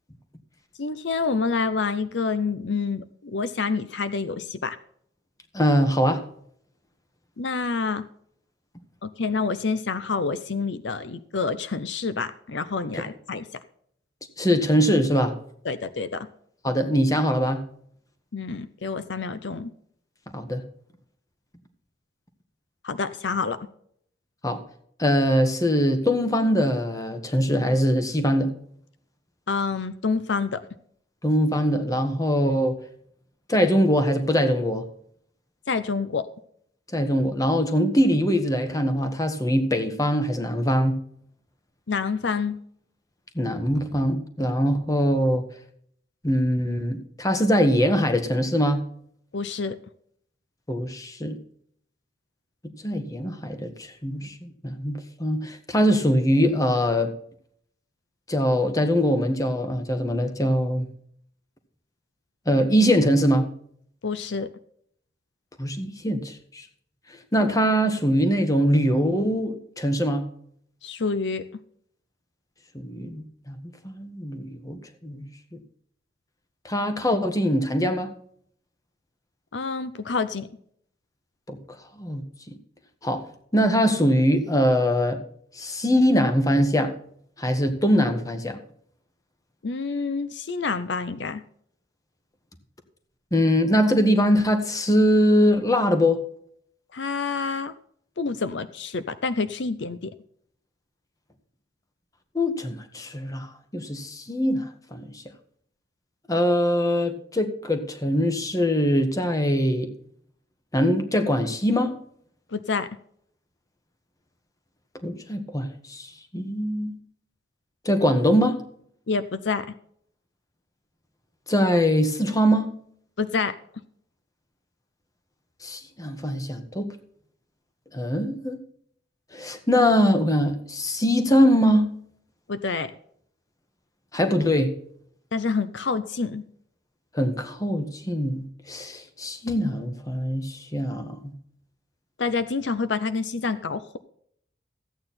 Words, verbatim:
今天我们来玩一个，嗯，我想你猜的游戏吧。嗯，好啊。那，OK，那我先想好我心里的一个城市吧，然后你来猜一下。是城市是吧？对的，对的。好的，你想好了吧？嗯，给我三秒钟。好的。好的，想好了。好，呃，是东方的城市还是西方的？嗯，东方的。东方的，然后在中国还是不在中国？在中国。在中国，然后从地理位置来看的话，它属于北方还是南方？南方。南方，然后，嗯，它是在沿海的城市吗？不是。不是，不在沿海的城市，南方，它是属于呃，叫在中国我们叫啊叫什么呢？叫呃一线城市吗？不是。不是一线城市，那它属于那种旅游城市吗？属于。属于南方旅游城市，它靠近长江吗？嗯，不靠近。不靠近。好，那它属于呃西南方向还是东南方向？嗯，西南吧，应该。嗯，那这个地方它吃辣的不？它不怎么吃吧，但可以吃一点点。不怎么吃辣，又是西南方向。呃，这个城市在南，在广西吗？不在。不在广西，在广东吗？也不在。在四川吗？不在。西南方向都不，嗯，那我看西藏吗？不对。还不对。但是很靠近。很靠近，西南方向。大家经常会把它跟西藏搞混。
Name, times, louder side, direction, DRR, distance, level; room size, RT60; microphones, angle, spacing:
voice 1, 0.8-4.8 7.4-8.1 9.0-13.5 15.6-16.3 18.3-19.7 22.8-23.6 29.5-30.6 35.7-36.3 41.9-42.6 49.3-49.8 64.0-64.5 70.8-71.4 79.5-80.5 89.6-91.4 96.9-97.7 98.2-100.1 112.5-112.9 119.1-119.7 123.2-123.5 132.5-132.9 135.3-136.4 142.2-144.0, left 4 dB, 75° left, 13 dB, 0.7 m, -27 dB
voice 2, 5.5-6.2 12.9-13.0 14.4-15.3 16.6-17.6 20.3-20.6 24.4-24.6 25.0-28.5 31.2-32.8 33.5-34.8 36.9-41.0 43.3-45.5 46.2-48.8 50.7-51.4 52.8-57.1 58.3-60.8 62.5-63.5 65.6-66.7 67.3-70.3 72.7-73.6 73.8-75.3 76.6-78.1 81.5-81.6 82.0-82.6 83.0-83.2 83.5-85.2 85.5-86.9 87.4-88.6 93.3-96.2 102.3-103.5 103.7-105.2 106.3-109.9 110.7-111.9 115.0-116.9 117.8-118.6 121.5-122.7 125.6-126.9 127.9-128.6 129.3-131.8 134.1-134.7 137.1-141.3, equal, 20° left, 7 dB, 1.3 m, -22 dB
14.0 x 8.9 x 4.3 m, 0.64 s
head